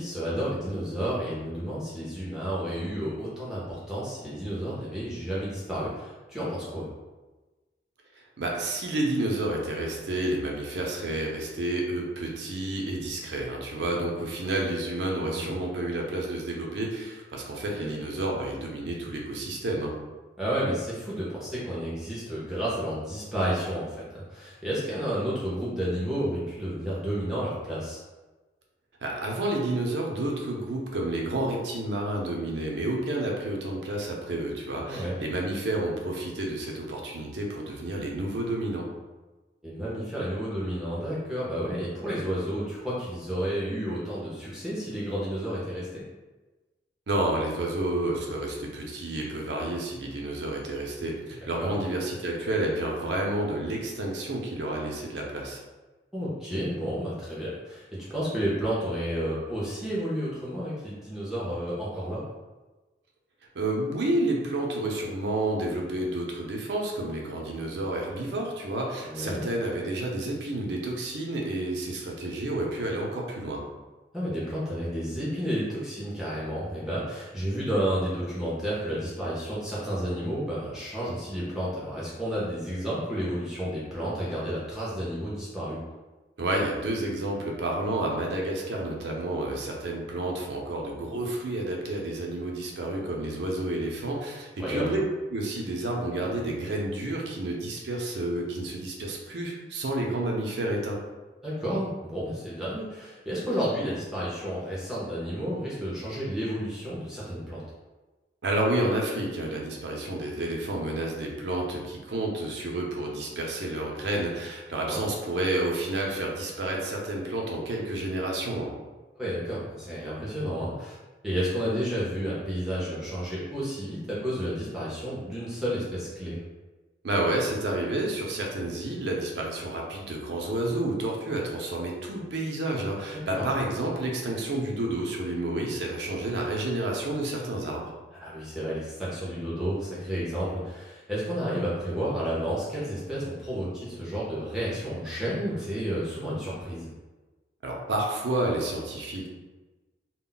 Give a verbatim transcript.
se adorent les dinosaures et il me demande si les humains auraient eu autant d'importance si les dinosaures n'avaient jamais disparu. Tu en penses quoi? Bah, si les dinosaures étaient restés, les mammifères seraient restés, eux, petits et discrets, hein, tu vois? Donc au final, les humains n'auraient sûrement pas eu la place de se développer parce qu'en fait, les dinosaures, bah, ils dominaient tout l'écosystème, hein. Ah ouais, mais c'est fou de penser qu'on existe grâce à leur disparition en fait, hein. Et est-ce qu'un autre groupe d'animaux aurait pu devenir dominant à leur place? A Avant les dinosaures, d'autres groupes comme les grands reptiles marins dominaient, mais aucun n'a pris autant de place après eux, tu vois? Ouais. Les mammifères ont profité de cette opportunité pour devenir les nouveaux dominants. Les mammifères, les nouveaux dominants, d'accord, bah ouais. Et pour les oiseaux, tu crois qu'ils auraient eu autant de succès si les grands dinosaures étaient restés? Non, les oiseaux sont restés petits et peu variés si les dinosaures étaient restés. Leur grande D'accord. diversité actuelle, elle vient vraiment de l'extinction qui leur a laissé de la place. Ok, bon, bah très bien. Et tu penses que les plantes auraient euh, aussi évolué autrement avec les dinosaures euh, encore là? Euh, oui, les plantes auraient sûrement développé d'autres défenses, comme les grands dinosaures herbivores, tu vois. Ouais. Certaines avaient déjà des épines ou des toxines, et ces stratégies auraient pu aller encore plus loin. Ah, mais des plantes avec des épines et des toxines carrément. Eh ben, j'ai vu dans des documentaires que la disparition de certains animaux ben, change aussi les plantes. Alors, est-ce qu'on a des exemples où l'évolution des plantes a gardé la trace d'animaux disparus? Ouais, il y a deux exemples parlants. À Madagascar, notamment, euh, certaines plantes font encore de gros fruits adaptés à des animaux disparus comme les oiseaux et éléphants. Et puis après, Incroyable. aussi des arbres ont gardé des graines dures qui ne dispersent, euh, qui ne se dispersent plus sans les grands mammifères éteints. D'accord, bon, ben, c'est dingue. Et est-ce qu'aujourd'hui, la disparition récente d'animaux risque de changer l'évolution de certaines plantes? Alors oui, en Afrique, hein, la disparition des éléphants menace des plantes qui comptent sur eux pour disperser leurs graines. Leur D'accord. absence pourrait au final faire disparaître certaines plantes en quelques générations, hein. Oui, d'accord, c'est impressionnant, hein. Et est-ce qu'on a déjà vu un paysage changer aussi vite à cause de la disparition d'une seule espèce clé? Bah ouais, c'est arrivé. Sur certaines îles, la disparition rapide de grands oiseaux ou tortues a transformé tout le paysage, hein. Bah, D'accord. par exemple, l'extinction du dodo sur l'île Maurice, elle a changé la régénération de certains arbres. Ah oui, c'est vrai, l'extinction du dodo, sacré exemple. Est-ce qu'on arrive à prévoir à l'avance quelles espèces vont provoquer ce genre de réaction en chaîne ou c'est euh, souvent une surprise? Alors parfois, les scientifiques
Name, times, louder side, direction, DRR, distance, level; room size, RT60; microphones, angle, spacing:
voice 1, 0.0-6.9 15.3-15.5 17.8-18.0 20.4-28.0 34.9-35.2 39.6-46.0 51.6-51.7 56.1-62.2 69.0-69.4 74.1-85.8 94.6-94.9 101.4-107.6 114.9-115.1 119.2-121.0 121.2-126.4 133.3-133.5 138.2-146.9, equal, 5° right, -9 dB, 0.6 m, -31 dB
voice 2, 8.4-19.9 29.0-38.9 47.1-55.6 63.5-73.6 86.4-95.0 95.3-101.0 108.4-118.7 127.0-137.9 147.6-149.3, right 1 dB, 85° right, 0 dB, 0.5 m, -30 dB
2.2 x 2.0 x 3.8 m, 1.2 s
head